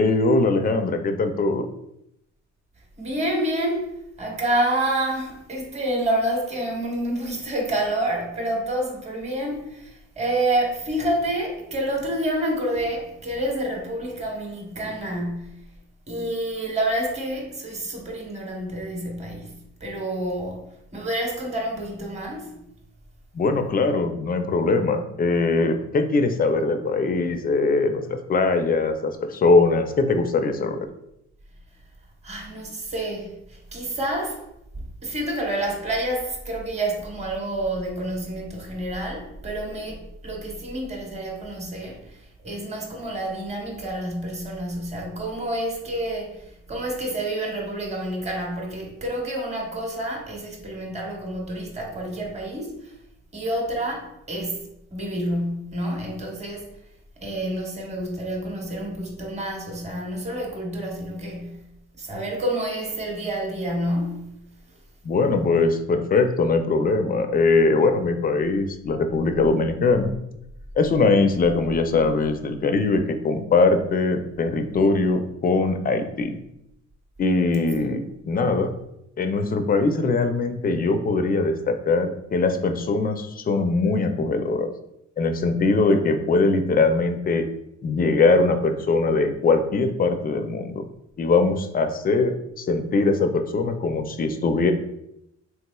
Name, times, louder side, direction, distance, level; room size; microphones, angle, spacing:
voice 1, 0.0-1.7 23.3-30.8 65.0-70.1 70.8-76.3 77.2-78.7 79.2-84.7 85.2-87.5 87.8-90.8 91.2-94.7, left 3 dB, 30° left, 0.4 m, -21 dB
voice 2, 3.0-3.9 4.2-15.7 16.1-20.6 20.9-22.6 32.2-34.4 35.0-53.0 53.3-56.7 57.2-61.7 62.0-64.4 77.8-77.9, right 1 dB, 20° right, 0.9 m, -28 dB
3.3 x 3.0 x 2.2 m
cardioid pair, 90°, 30 cm